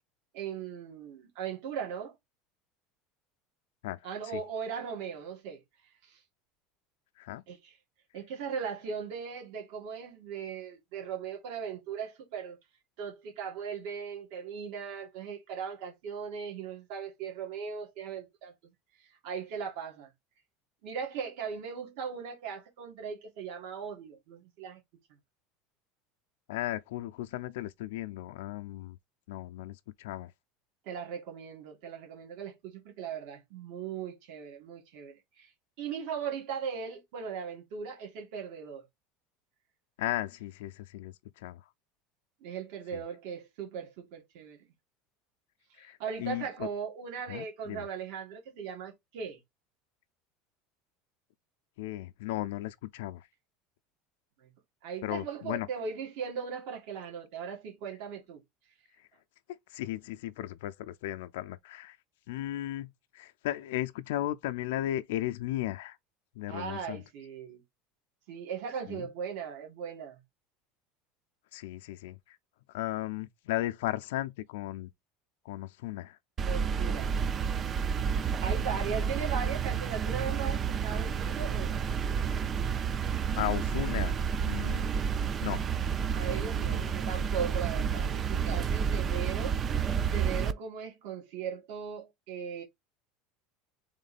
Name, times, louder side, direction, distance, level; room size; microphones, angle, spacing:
voice 1, 0.3-2.1 4.0-5.6 6.0-6.2 7.5-7.8 8.1-12.6 13.0-18.5 19.0-20.1 20.8-24.8 30.9-35.5 35.8-38.9 42.4-44.7 45.8-49.4 54.4-54.5 54.8-58.4 66.5-67.6 68.3-70.2 76.5-77.1 78.1-81.8 86.1-92.6, right 6 dB, 70° right, 1.9 m, -38 dB
voice 2, 26.5-29.0 29.3-30.3 40.0-41.6 42.9-43.0 45.8-46.7 47.3-47.9 51.8-53.2 55.0-55.7 59.7-62.0 62.3-66.0 66.4-67.0 68.9-69.1 71.5-72.4 72.7-74.9 75.5-76.2 83.4-84.1 84.4-84.8 85.4-85.7 86.7-86.9, left 15 dB, 90° left, 0.4 m, -36 dB
sound 1, 76.4-90.5, right 7 dB, 30° right, 0.4 m, -30 dB
3.6 x 3.1 x 4.0 m
supercardioid pair, 135°, 0 cm